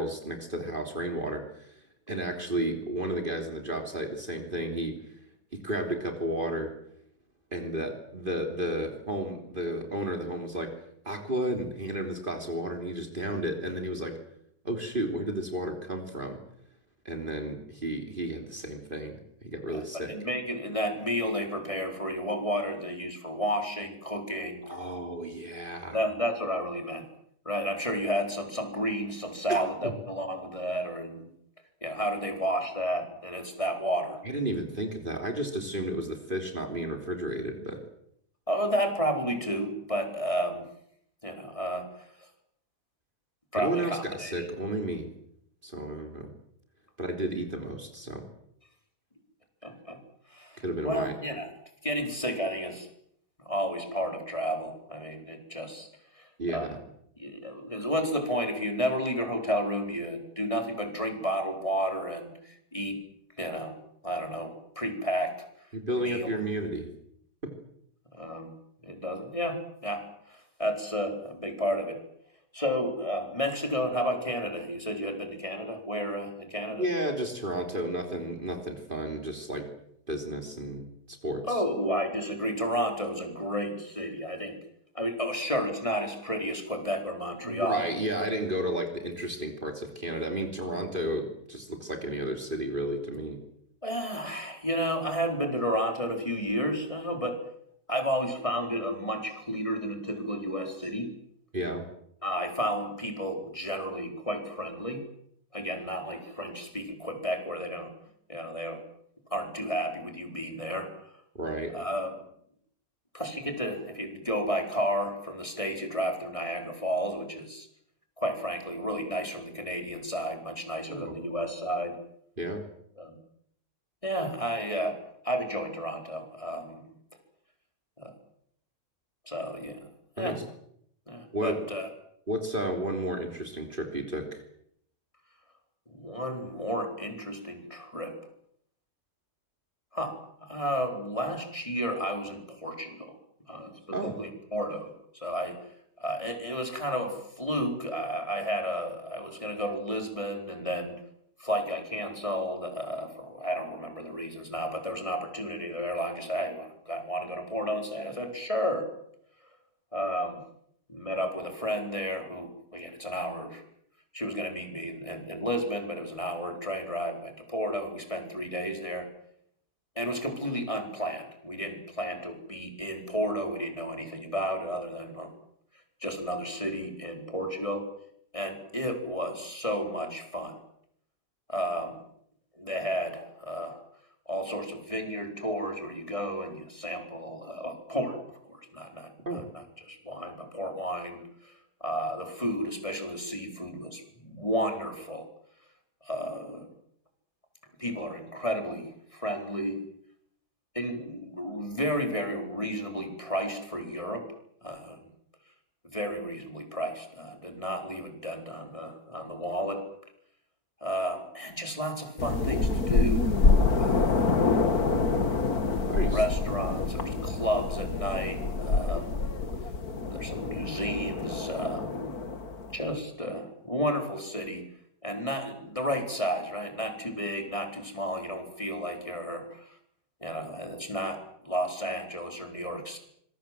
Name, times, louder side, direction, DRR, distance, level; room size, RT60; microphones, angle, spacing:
voice 1, 0.0-1.7 2.1-5.0 5.5-6.7 7.5-10.7 11.1-14.2 14.6-16.4 17.1-20.1 24.6-26.0 29.5-29.6 34.2-37.8 43.6-45.1 45.6-46.3 47.0-48.3 50.6-51.1 56.4-56.8 65.7-66.9 76.8-79.7 80.1-81.6 87.4-93.4 101.5-101.8 111.4-111.7 120.9-121.2 122.4-122.6 130.2-130.3 131.3-131.6 132.3-134.4 143.9-144.1 189.3-189.4 215.9-216.2, right 1 dB, 35° right, 4 dB, 3.5 m, -32 dB
voice 2, 19.7-24.6 25.9-27.1 27.4-31.3 31.8-34.2 38.5-40.7 41.2-42.3 43.5-44.5 49.6-50.0 50.3-51.5 51.8-52.9 53.4-55.9 56.1-56.7 57.2-63.0 63.4-63.8 64.0-65.3 66.0-66.4 68.1-68.5 68.8-72.0 72.5-76.8 81.5-84.6 84.9-87.9 93.8-97.4 97.9-101.1 102.2-105.0 105.5-107.9 108.3-108.8 109.3-111.2 111.7-112.2 113.1-117.7 118.2-122.0 123.0-123.1 124.0-125.0 125.2-126.9 128.0-128.1 129.3-129.9 130.2-130.4 131.1-131.9 135.9-138.1 139.9-143.2 143.5-145.6 146.0-150.9 151.4-158.9 159.9-160.4 160.9-163.6 164.1-169.1 170.0-175.3 176.0-177.8 178.3-180.6 181.5-182.0 182.5-183.8 184.3-191.5 191.8-195.3 196.0-196.7 197.8-199.8 200.7-204.2 204.6-205.0 205.8-209.8 210.8-213.2 213.7-214.7 216.0-219.2 220.1-222.2 222.7-224.6 225.0-229.8 230.2-233.0, equal, 20° left, 4 dB, 4.5 m, -32 dB
sound 1, 212.2-222.9, left 3 dB, 75° left, 2.5 m, -26 dB
26.5 x 22.0 x 7.6 m, 0.70 s
omnidirectional pair, 1.6 m